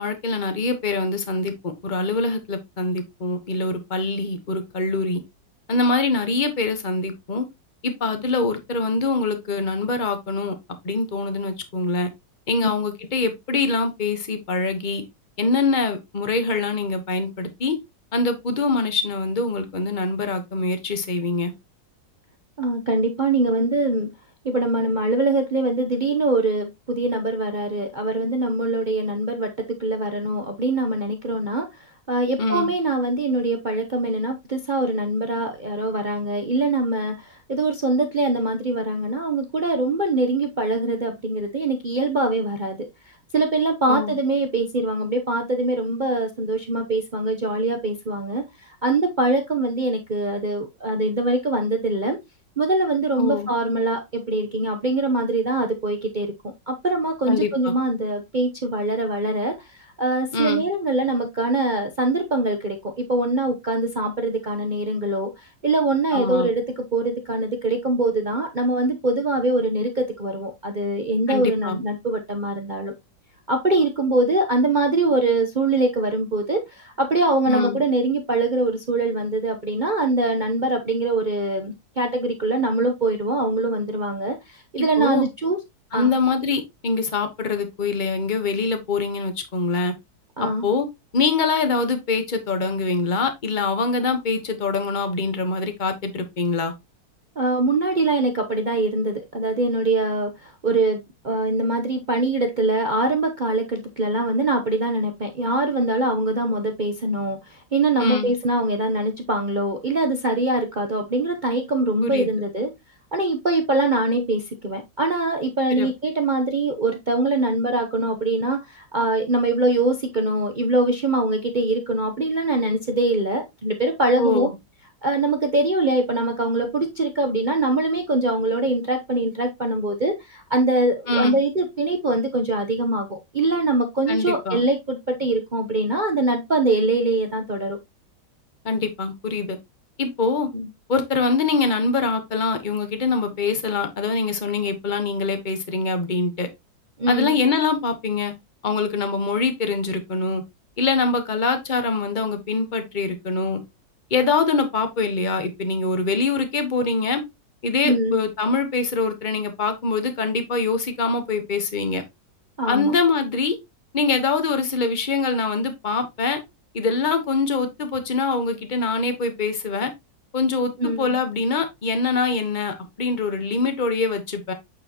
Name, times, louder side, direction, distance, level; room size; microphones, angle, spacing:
voice 1, 0.0-5.2 5.7-7.4 7.8-10.5 10.8-12.1 12.5-15.0 15.4-17.8 18.1-21.5 32.4-32.7 43.9-44.1 53.2-53.5 57.3-57.7 60.3-60.6 66.1-66.5 71.3-71.8 77.4-77.8 85.0-85.3 85.9-89.9 90.4-90.9 91.1-96.7 108.0-108.3 112.0-112.3 115.7-115.9 124.2-124.5 131.1-131.4 134.1-134.6 138.6-139.6 140.0-140.5 140.9-146.5 147.1-148.3 148.6-150.4 150.8-153.6 154.1-157.2 157.6-162.0 162.7-163.6 163.9-166.4 166.7-169.9 170.3-174.5, left 4 dB, 30° left, 1.1 m, -24 dB
voice 2, 22.6-24.1 24.4-29.5 29.8-31.7 32.1-42.9 43.3-48.4 48.8-52.2 52.6-65.3 65.6-72.9 73.5-85.6 85.9-86.1 90.4-90.7 97.4-101.0 101.2-112.7 113.1-124.5 125.0-137.8 140.5-140.7 147.0-147.4 157.8-158.2 162.6-162.9 170.8-171.1, right 2 dB, 40° right, 0.7 m, -23 dB
8.7 x 4.6 x 2.9 m
omnidirectional pair, 2.0 m